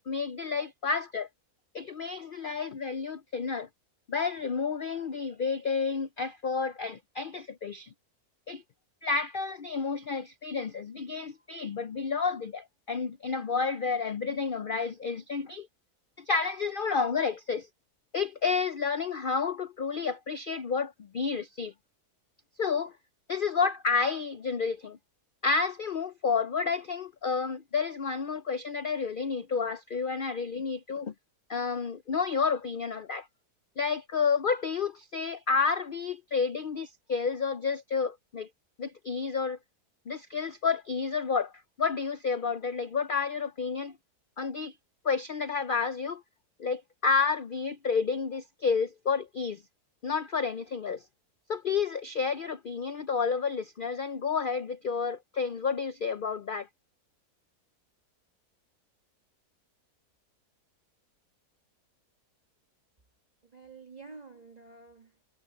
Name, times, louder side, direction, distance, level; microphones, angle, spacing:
voice 1, 0.1-1.3 1.7-3.7 4.1-7.9 8.5-8.6 9.0-15.7 16.3-17.7 18.1-21.7 22.6-22.9 23.3-25.0 25.4-31.1 31.5-33.3 33.8-38.5 38.8-39.6 40.1-41.5 41.8-43.9 44.4-44.7 45.0-46.2 46.6-49.6 50.0-51.0 51.5-56.7, left 5 dB, 75° left, 0.4 m, -30 dB
voice 2, 63.4-65.2, right 4 dB, 25° right, 1.4 m, -49 dB
omnidirectional pair, 1.7 m